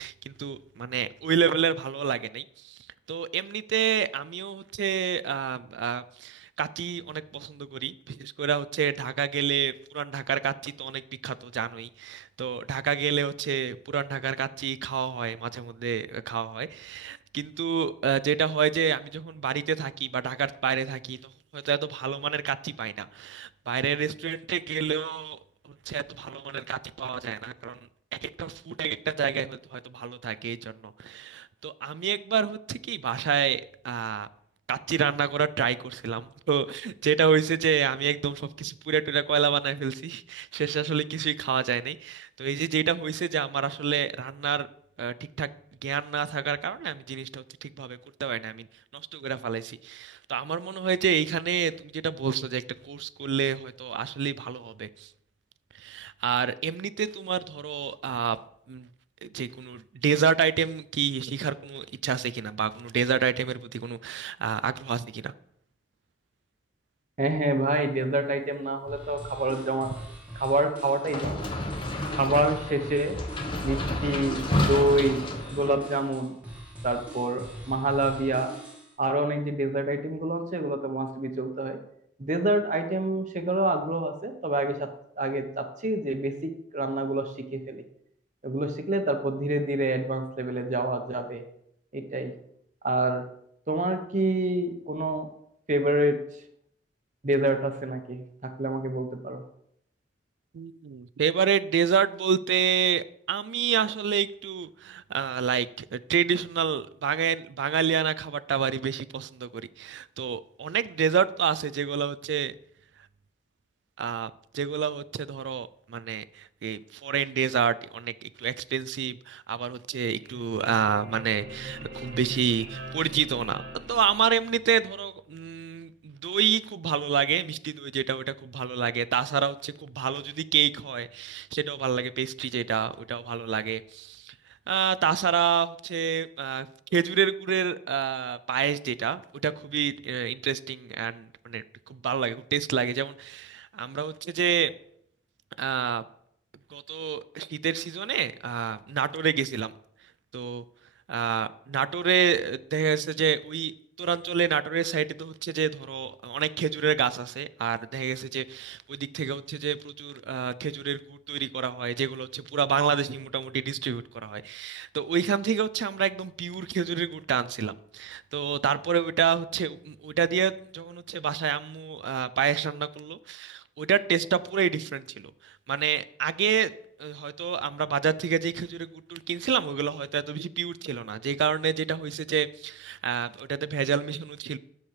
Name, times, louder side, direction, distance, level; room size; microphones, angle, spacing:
voice 1, 0.0-2.8 3.1-21.2 21.5-25.4 25.6-27.8 28.2-34.3 34.7-44.7 45.0-45.5 45.8-48.7 48.9-55.1 55.8-58.4 58.7-58.9 59.2-65.3 100.5-112.6 114.0-123.6 123.9-134.3 134.7-136.7 136.9-141.6 141.9-144.7 145.6-146.0 146.7-149.7 150.3-150.6 151.1-153.7 154.0-176.7 177.0-184.6, right 7 dB, 80° right, 0.4 m, -28 dB
voice 2, 67.2-69.9 70.4-71.5 72.1-73.2 73.6-75.2 75.5-76.4 76.8-78.5 79.0-81.8 82.2-84.9 85.2-87.8 88.4-91.4 91.9-92.3 92.8-93.2 93.7-95.3 95.7-96.2 97.2-99.4, right 1 dB, 40° right, 0.9 m, -27 dB
sound 1, 68.9-79.0, right 1 dB, 10° right, 1.5 m, -43 dB
sound 2, 71.0-76.1, left 1 dB, 30° left, 0.9 m, -30 dB
sound 3, 120.1-124.8, right 2 dB, 65° right, 1.5 m, -42 dB
7.3 x 7.2 x 4.8 m
head